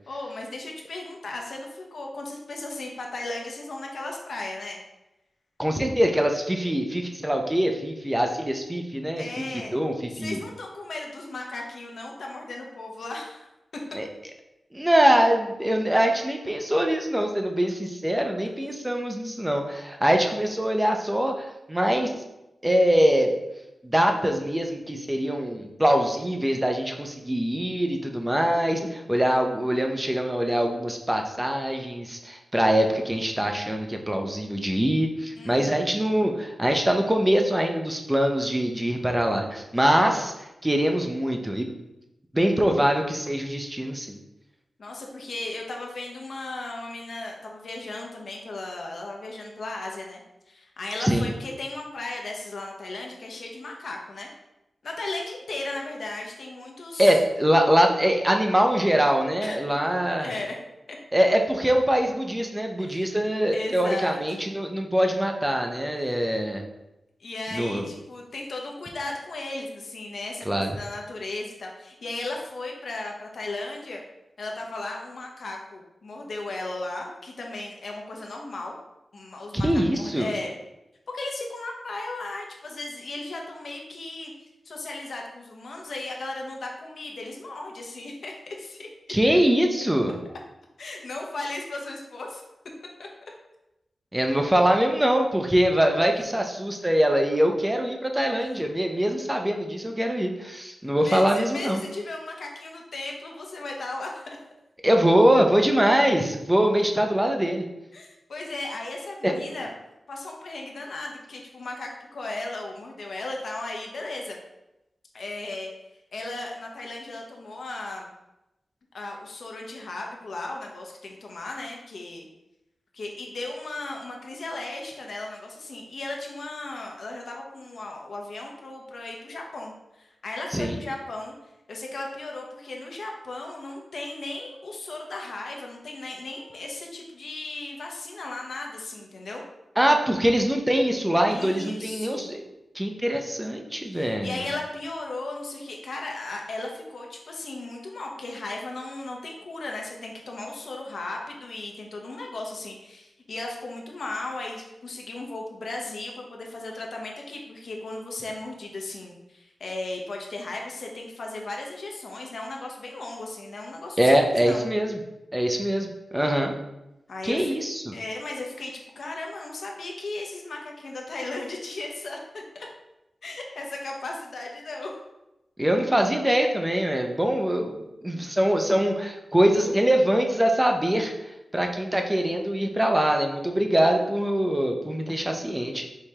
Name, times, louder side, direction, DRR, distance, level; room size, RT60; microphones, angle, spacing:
voice 1, 0.1-4.8 9.2-9.7 10.1-13.8 35.4-35.8 44.8-50.2 50.5-54.3 54.8-57.2 59.4-59.6 60.2-60.5 60.9-61.0 62.8-63.1 63.5-64.2 67.2-74.0 74.4-78.8 79.1-80.5 81.1-84.3 84.6-88.9 90.8-92.4 100.9-104.3 107.9-109.7 110.1-114.4 115.1-115.7 116.1-118.1 118.9-122.3 122.9-131.3 131.7-139.4 141.3-142.3 143.9-164.7 167.1-167.5 167.9-172.7 173.2-174.9, left 2 dB, 65° left, 0 dB, 0.8 m, -36 dB
voice 2, 5.6-9.2 9.7-10.4 13.9-14.1 14.7-22.2 22.6-23.3 23.8-41.7 42.3-44.2 51.0-51.3 57.0-60.3 61.1-66.6 67.5-67.8 70.5-70.7 79.5-80.3 89.1-90.2 94.1-101.8 104.8-107.7 109.2-109.4 130.5-130.8 139.8-142.4 142.7-144.5 164.0-165.0 165.3-166.5 167.2-168.0 175.6-185.9, equal, 10° right, 3 dB, 0.5 m, -23 dB
4.7 x 3.3 x 2.9 m, 0.92 s
wide cardioid pair, 115°, 0 cm